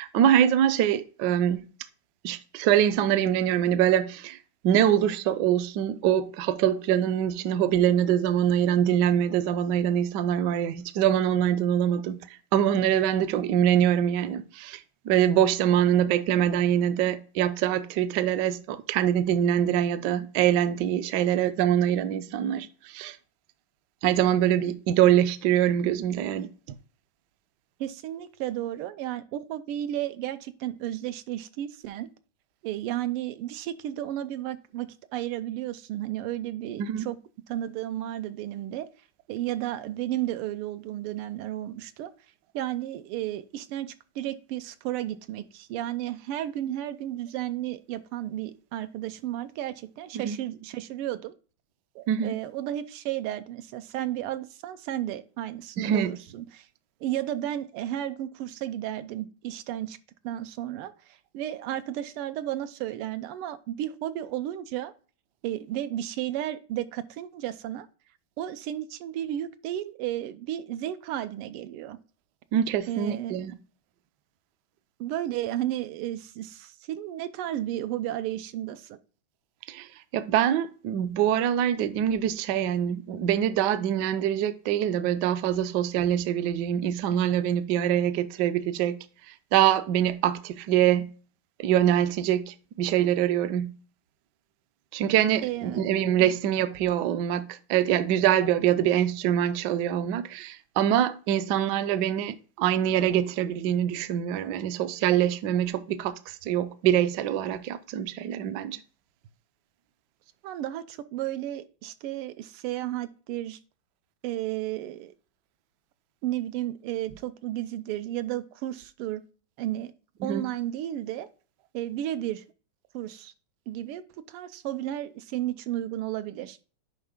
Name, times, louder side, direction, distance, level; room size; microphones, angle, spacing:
voice 1, 0.0-1.7 2.2-4.4 4.6-12.2 12.5-23.2 24.0-26.5 36.9-37.1 50.1-50.4 52.1-52.3 55.8-56.1 72.5-73.5 79.7-79.9 80.1-89.0 89.3-91.1 91.6-93.7 94.9-108.8 120.2-120.5, right 10 dB, 75° right, 1.0 m, -24 dB
voice 2, 27.8-32.1 32.6-37.2 37.5-38.9 39.3-42.1 42.5-51.3 51.9-56.7 57.0-60.0 60.2-64.9 65.4-67.9 68.4-72.0 72.9-73.6 75.0-79.0 95.4-95.8 96.2-96.3 110.4-113.6 114.2-115.1 116.2-119.2 119.6-119.9 120.2-121.3 121.7-122.4 122.9-123.3 123.7-126.6, right 13 dB, 90° right, 1.6 m, -33 dB
9.9 x 3.4 x 3.6 m
omnidirectional pair, 2.4 m